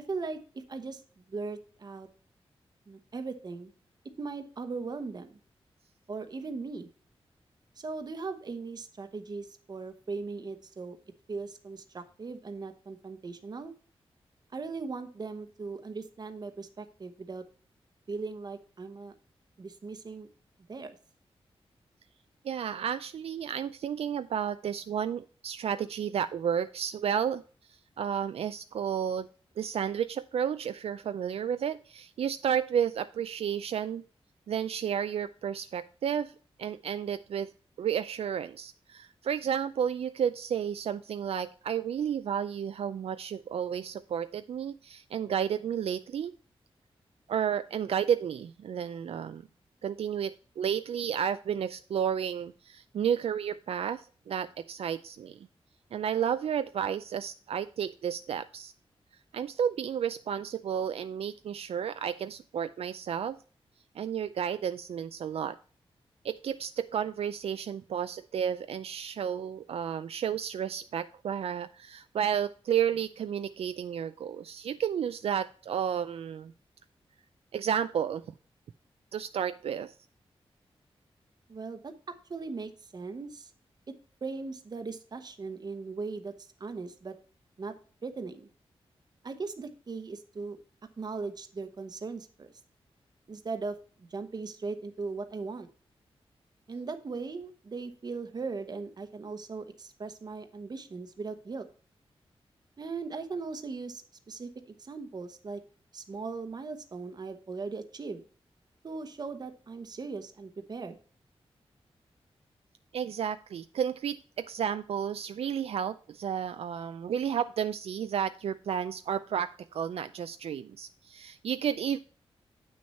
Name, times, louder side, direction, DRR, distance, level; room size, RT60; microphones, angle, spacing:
voice 1, 0.0-2.1 2.9-3.7 4.2-5.4 6.1-6.9 7.8-11.0 11.3-13.7 14.5-17.4 18.1-19.1 19.6-20.3 20.7-21.0 81.5-83.5 83.9-84.0 84.2-87.2 87.6-87.7 88.0-88.5 89.2-90.6 91.0-92.5 93.3-95.7 96.7-101.7 102.8-105.6 105.9-108.2 108.8-111.0, right 4 dB, 40° right, 8 dB, 0.9 m, -39 dB
voice 2, 22.4-27.4 27.7-29.3 29.6-34.0 34.5-37.5 37.8-46.3 47.3-49.4 49.8-55.5 55.9-58.7 59.3-63.4 64.0-65.6 66.2-76.5 77.5-78.2 79.1-80.0 112.9-122.0, right 8 dB, 75° right, 11 dB, 0.4 m, -32 dB
8.7 x 6.3 x 4.2 m, 0.41 s
wide cardioid pair, 120°, 10 cm